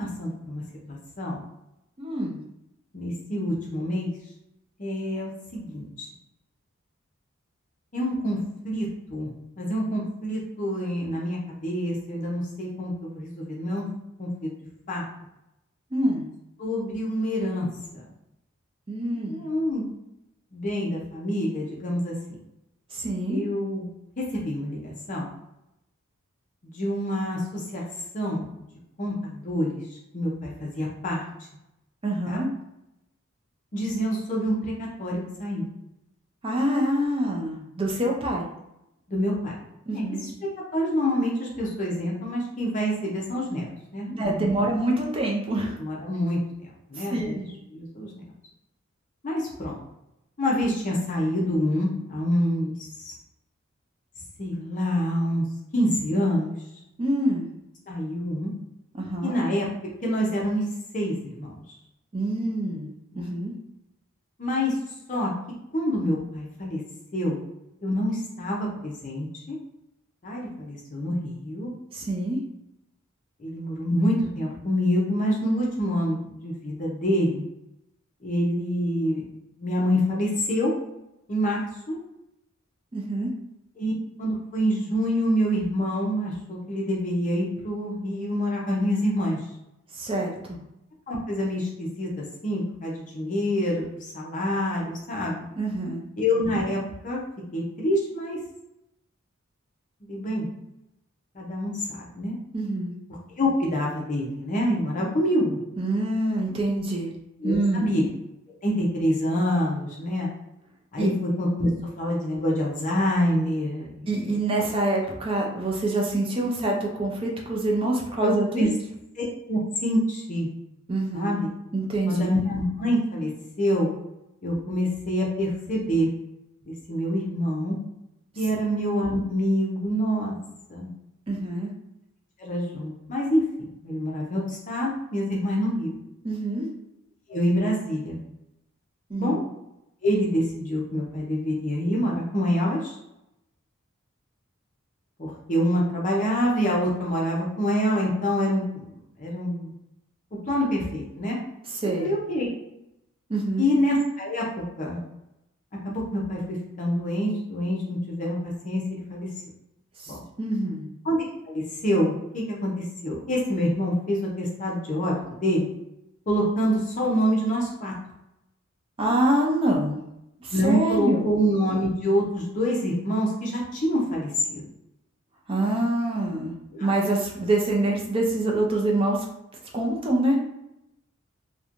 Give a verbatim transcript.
Passando por uma situação Hum. nesse último mês, é o seguinte, é um conflito, mas é um conflito em na minha cabeça, eu ainda não sei como que eu vou resolver, não é um conflito de fato, Hum. sobre uma herança. É Hum. um bem da família, digamos assim. Sim. Eu recebi uma ligação de uma associação de contadores, que meu pai fazia parte, Aham. tá? Dizendo sobre um precatório que saiu Ah, do seu pai. do meu pai. É, Uhum. esses precatórios normalmente as pessoas entram, mas quem vai receber são os netos, né? É, demora muito tempo. Demora muito tempo, né? Sim. Os filhos são os netos. Mas pronto. Uma vez tinha saído um, há uns, sei lá, uns quinze anos, Hum. saiu um. E Aham. na época, porque nós éramos seis irmãos. Hum. Uhum. Mas só que quando meu pai faleceu, eu não estava presente, tá? Ele faleceu no Rio. Sim. Ele morou muito tempo comigo, mas no último ano de vida dele, ele, minha mãe faleceu em março Uhum. e quando foi em junho, meu irmão achou que ele deveria ir para o Rio morar com as minhas irmãs. Certo. É uma coisa meio esquisita assim, por causa de dinheiro, do salário, sabe? Uhum. Eu, na época, fiquei triste, mas falei, bem, cada um sabe, né? Uhum. Porque eu cuidava dele, né? Ele morava comigo. Hum, entendi. Eu Hum. sabia, oitenta e três anos, né? Aí E, foi quando começou a falar de negócio de Alzheimer. e, e nessa época você já sentiu um certo conflito com os irmãos por Eu causa disso? comecei a sentir, Uhum. sabe? Quando a Entendi. minha mãe faleceu, eu comecei a perceber esse meu irmão, que era meu amigo, nossa, Uhum. era junto. Mas enfim, ele morava em outro estado, minhas irmãs no Rio, Uhum. eu em Brasília. Uhum. Bom, ele decidiu que meu pai deveria ir morar com elas, porque uma trabalhava e a outra morava com ela, então era, um- era um, o plano perfeito, né? Eu falei, Sei. ok. Uhum. E nessa época, acabou que meu pai foi ficando doente, doente, não tiveram paciência e ele faleceu. Bom, Uhum. quando ele faleceu, o que que aconteceu? Esse meu irmão fez o atestado de óbito dele, colocando só o nome de nós quatro. Ah, não. Não Sério? colocou o nome de outros dois irmãos que já tinham falecido. Ah, mas as descendentes desses outros irmãos contam, né?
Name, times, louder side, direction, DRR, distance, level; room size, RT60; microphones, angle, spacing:
voice 1, 0.0-1.4 2.9-4.2 4.8-6.1 7.9-8.4 8.6-13.9 14.2-14.5 14.9-15.0 16.6-18.0 19.1-19.9 20.5-22.4 23.3-23.9 24.2-25.3 26.6-27.8 28.1-28.6 29.0-29.8 30.1-31.2 32.3-32.4 33.7-35.7 39.1-39.5 39.9-40.0 40.7-43.7 43.9-44.5 45.8-46.4 46.9-47.4 47.7-48.1 49.2-49.8 50.4-53.1 54.4-55.4 55.7-56.6 57.9-58.5 59.2-59.7 60.0-60.6 60.9-61.5 63.1-63.3 64.4-64.7 65.1-65.3 65.7-66.8 67.1-67.4 67.8-69.6 70.2-71.7 73.4-77.4 78.2-79.2 79.6-80.7 81.3-82.0 83.8-83.9 84.2-89.4 91.1-95.5 96.2-97.2 97.5-98.4 100.1-100.5 101.3-102.4 103.4-105.6 107.4-108.1 108.6-110.3 110.9-111.7 112.0-114.7 118.2-118.7 119.2-120.5 121.1-121.5 122.1-123.3 123.6-124.0 124.4-126.1 126.7-127.8 128.4-130.3 130.7-130.9 132.4-133.4 133.8-136.0 137.3-138.2 139.2-139.4 140.0-143.0 145.2-148.8 149.2-149.7 150.5-151.4 152.0-152.5 153.6-154.4 154.8-155.0 155.8-159.3 160.1-160.2 161.0-165.7 166.3-167.9 170.5-174.7 176.7-176.9, equal, 40° left, -3 dB, 0.6 m, -26 dB
voice 2, 2.0-2.4 15.9-16.2 18.9-19.4 22.9-23.4 32.0-32.5 36.4-38.5 39.9-40.3 44.1-45.8 47.0-47.5 57.0-57.5 58.9-59.4 62.1-62.9 63.2-63.5 71.9-72.4 82.9-83.3 89.9-90.6 95.6-96.0 102.5-102.9 105.8-107.1 107.4-107.9 111.0-111.1 114.1-118.7 120.9-121.4 121.7-122.3 131.3-131.7 136.2-136.7 139.1-139.4 151.7-152.1 153.3-153.7 160.0-160.8 169.0-170.0 170.4-171.3 175.5-179.2 179.7-180.4, right 1 dB, 25° right, 0 dB, 0.4 m, -26 dB
3.0 x 2.2 x 2.5 m, 0.86 s
head